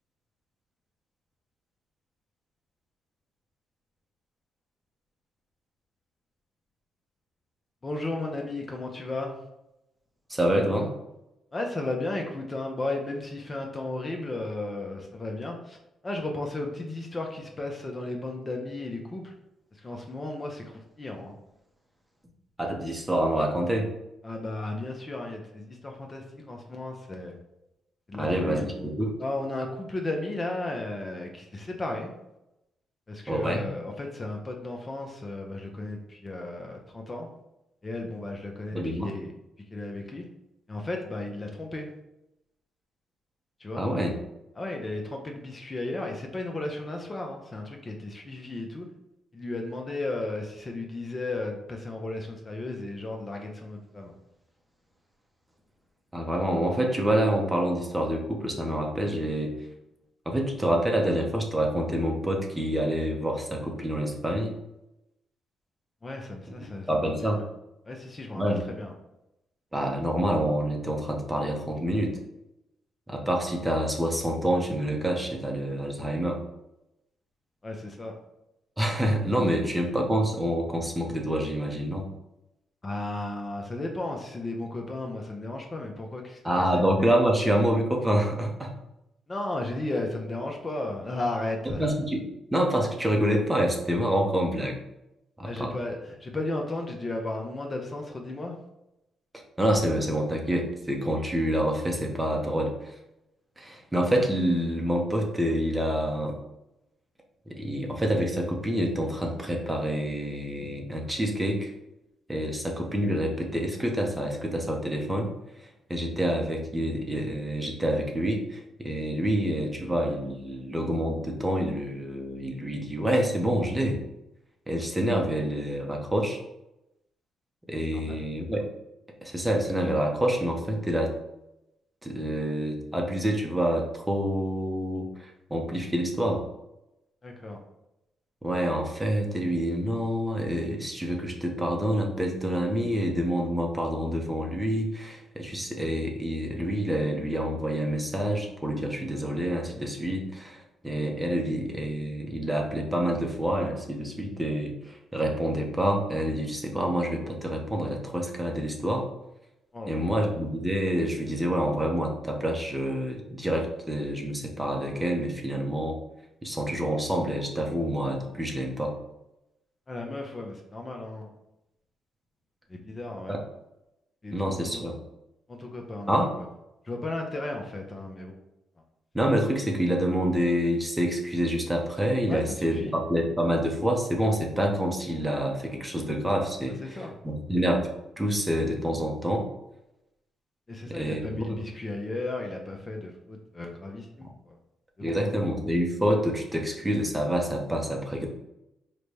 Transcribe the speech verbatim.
Bonjour mon ami, comment tu vas? Ça va et toi? Ouais, ça va bien, écoute, hein, bon, et même s'il fait un temps horrible, euh, ça va bien. Ah, je repensais aux petites histoires qui se passent dans les bandes d'amis et les couples, parce qu'en ce moment, moi, c'est croustillant, hein. Ah, t'as des histoires à me raconter? Ah bah bien sûr, hein, il y a des histoires fantastiques en ce moment, c'est c'est de la Allez, folie. vas-y, je t'écoute. Ah, on a un couple d'amis là euh, qui s'est séparé, parce que Oh, ouais. euh, en fait c'est un pote d'enfance, euh, bah, je le connais depuis euh, trente ans, et elle, bon bah je la connais Oh, depuis dis-moi. qu'elle depuis qu'elle est avec lui, et en fait bah il l'a trompée, tu vois. Ah ouais. Ah ouais, il allait tremper le biscuit ailleurs, et c'est pas une relation d'un soir, hein, c'est un truc qui a été suivi et tout. Il lui a demandé euh, si ça lui disait euh, de passer en relation sérieuse et genre de larguer de son autre femme. Ah, vraiment. En fait, tu vois, là, en parlant d'histoire de couple, ça me rappelle, j'ai... En fait, tu te rappelles, la dernière fois, je te racontais mon pote qui allait voir sa copine en Espagne. Ouais, ça, me- ça, ça, Tu te ça me rappelles revient. ça? Ouais, si, si, je me rappelle Ouais. très bien. Bah, normal, on était en train de parler à trente minutes. À part si t'as soixante ans, je me le cache et t'as le Alzheimer. Ouais, c'est ça. Non, mais tu aimes pas qu'on on- qu'on se moque des doigts, j'imagine, non? Ah, ça dépend. Si c'est des bons copains, moi, ça me dérange pas, mais pourquoi? Qu'est-ce qui s'est Ah, passé? donc là, moi, je suis un mauvais copain. Non, j'ai dit, euh, ça me dérange pas. Ah, arrête. Non, parce que tu, non, parce que tu rigolais pas, et c'était marrant comme blague. Ah, Ah, j'ai pas. pas, j'ai pas dû entendre, j'ai dû avoir un moment d'absence, redis-moi. Non, non, c'est c'est bon, t'inquiète. C'est quand tu l'as refait, c'est pas drôle. Mais en fait, l- mon pote, euh, il a. il- en fait, avec sa copine, il était en train de préparer un cheesecake. Et sa copine lui répétait, est-ce que t'as ça? Est-ce que t'as ça au téléphone? Et j'étais avec, il- il- j'étais avec lui. Et lui, euh, tu vois, il augmente de temps. Il, euh, il lui dit, ouais, c'est bon, je l'ai. Elle s'énerve, elle euh, raccroche. Normal. Et ouais, c'est ça, elle s'énerve, elle raccroche, mais en fait, elle a euh, abusé, tu vois, trop amplifié l'histoire. D'accord. Ouais, en fait, elle lui dit non, et si tu veux que je te pardonne, appelle ton ami et demande-moi pardon devant lui. Et, tu sais, et, et lui, il a- lui a envoyé un message pour lui dire je suis désolé, ainsi de suite. Et elle dit, et il l'a appelé pas mal de fois, et ainsi de suite, et il répondait pas. Et elle dit, je sais pas, moi je vais pas te répondre, elle a trop escaladé l'histoire. Oh Et là moi, je là. lui disais, je lui disais, ouais, en vrai, moi, à ta place, je, direct, euh, je me sépare avec elle, mais finalement, ils sont toujours ensemble, et je t'avoue, moi, depuis, je l'aime pas. Ah, la meuf, ouais, bah, c'est normal, hein. Elle est bizarre, ouais. Ouais. Et Non, c'est demande, sûr. demande ton copain. Moi, je Hein? vois, je vois pas l'intérêt, en fait, hein, mais bon. Enfin, Non, mais le truc, c'est qu'il a demandé, il s'est excusé juste après, il a ouais, ça essayé de suffit. rappeler pas mal de fois. C'est bon, c'est pas comme s'il a fait quelque chose de grave, Bah, c'est, c'est ça. on s'énerve tous euh, de temps en temps. Et c'est ça, il a pas Et mis le ouais, biscuit ailleurs, il a pas fait de faute euh, gravissime, quoi. C'est bon, hein. exactement, c'est une faute, tu t'excuses et ça va, ça passe après.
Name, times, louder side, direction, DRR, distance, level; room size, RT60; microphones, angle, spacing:
voice 1, 7.8-9.3 11.5-15.8 16.0-19.3 19.7-21.3 24.2-27.4 28.1-28.7 29.2-32.1 33.1-37.3 37.8-39.3 39.7-40.3 40.7-41.9 43.6-43.8 44.6-48.9 49.3-54.1 66.0-67.5 67.8-68.9 77.6-78.1 82.8-86.8 89.3-91.9 95.4-98.6 127.9-128.2 137.2-137.6 159.7-160.3 169.9-171.3 172.7-173.4 174.2-174.8 175.5-176.5 176.8-178.4 182.3-183.0 186.8-187.1 190.7-194.6 195.0-195.3, left 2 dB, 30° left, 2 dB, 0.6 m, -34 dB
voice 2, 10.3-10.9 22.6-23.9 28.2-29.2 33.3-33.6 38.7-39.1 43.8-44.1 56.1-59.5 60.3-64.6 66.9-67.4 68.4-68.6 69.7-72.2 73.1-76.4 78.8-82.1 86.4-88.7 91.8-94.8 95.4-95.7 99.6-102.9 103.6-106.4 107.5-111.7 112.3-115.3 115.6-124.0 124.7-126.4 127.7-128.7 129.2-131.1 132.0-136.4 138.4-159.1 159.9-166.0 166.4-169.0 173.3-173.4 174.3-175.0 176.1-176.3 179.1-187.9 188.2-189.4 190.9-191.5 195.0-198.3, equal, 10° right, 1 dB, 0.7 m, -27 dB
3.9 x 2.2 x 3.2 m, 0.88 s
cardioid pair, 80°, 0 cm